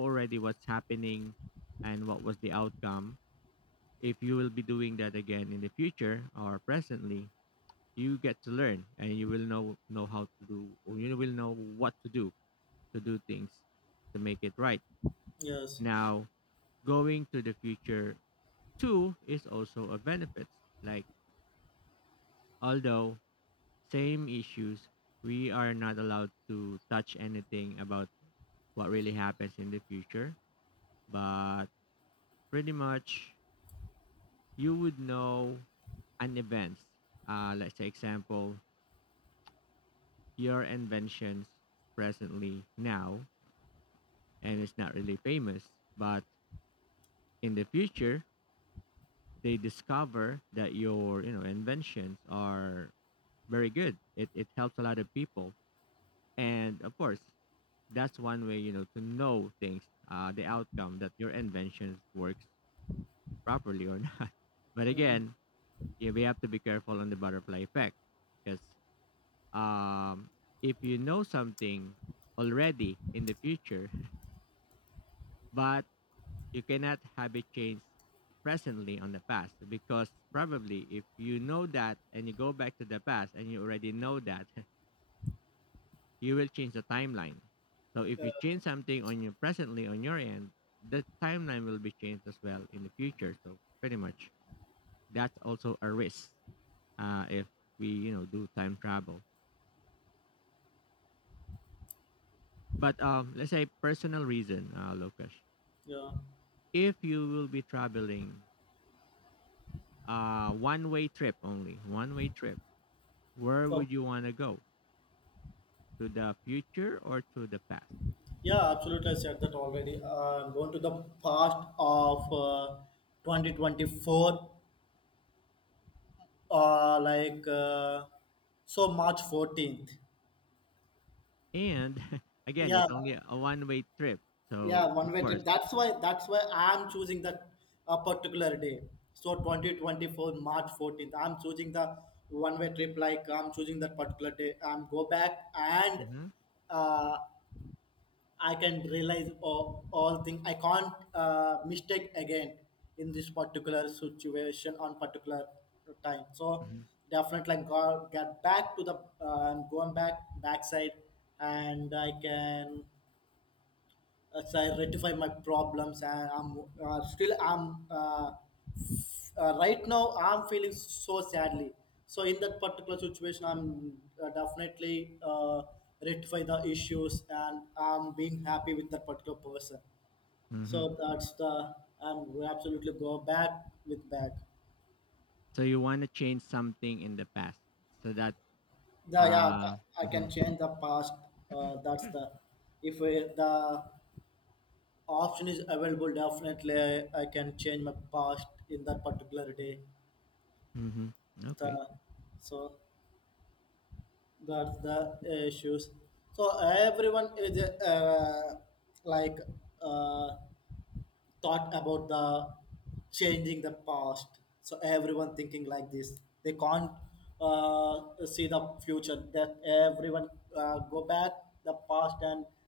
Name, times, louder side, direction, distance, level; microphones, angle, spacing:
voice 1, 0.0-1.3 1.8-3.2 4.0-7.3 8.0-12.3 12.9-13.5 14.1-14.8 15.8-16.3 16.8-18.2 18.8-20.5 20.8-21.0 22.6-23.2 23.9-24.9 25.2-28.1 28.8-30.4 31.1-31.7 32.5-33.3 34.6-35.6 36.2-36.8 37.3-38.6 40.4-41.5 42.0-43.3 44.4-45.7 46.0-46.2 47.4-48.2 49.4-52.9 53.5-55.5 56.4-57.2 57.9-59.8 60.1-62.3 63.5-64.3 64.8-65.3 66.0-67.9 68.5-68.6 69.5-70.3 70.6-71.9 72.4-73.9 75.5-75.8 76.5-77.8 78.4-80.1 80.3-84.5 86.2-87.4 87.9-90.5 90.8-93.6 93.8-94.3 95.1-96.3 97.0-97.5 97.8-99.2 102.8-105.4 106.7-108.4 110.1-112.6 113.4-114.6 116.0-117.8 131.5-132.2 132.5-134.2 134.5-134.9 135.2-135.4 146.1-146.3 156.6-156.8 180.5-180.9 185.5-187.5 188.0-188.3 189.2-189.8 190.0-190.3 191.6-191.7 192.0-192.2 200.7-201.8, left 3 dB, 75° left, 1.9 m, -35 dB
voice 2, 15.4-15.8 60.7-60.8 62.9-63.4 64.9-65.2 65.8-65.9 73.9-74.0 76.3-76.4 85.2-85.3 88.2-88.4 101.5-101.6 102.7-102.8 105.9-106.3 112.2-112.3 113.7-113.8 117.9-122.9 123.2-124.6 126.5-128.1 128.7-130.0 132.6-133.1 134.6-137.5 137.9-138.9 139.2-146.1 146.7-147.7 148.4-152.6 153.0-155.5 156.0-156.7 157.1-161.0 161.4-162.8 164.3-168.4 168.8-169.0 169.4-171.7 172.1-175.7 176.0-179.8 180.7-184.4 189.1-192.4 192.8-194.0 195.1-199.9 201.6-202.0 202.5-202.8 204.4-206.0 206.4-208.6 209.0-210.5 210.9-211.0 211.4-212.6 212.9-214.3 214.7-216.2 216.4-217.0 217.4-222.5, left 4 dB, 25° left, 0.5 m, -33 dB
head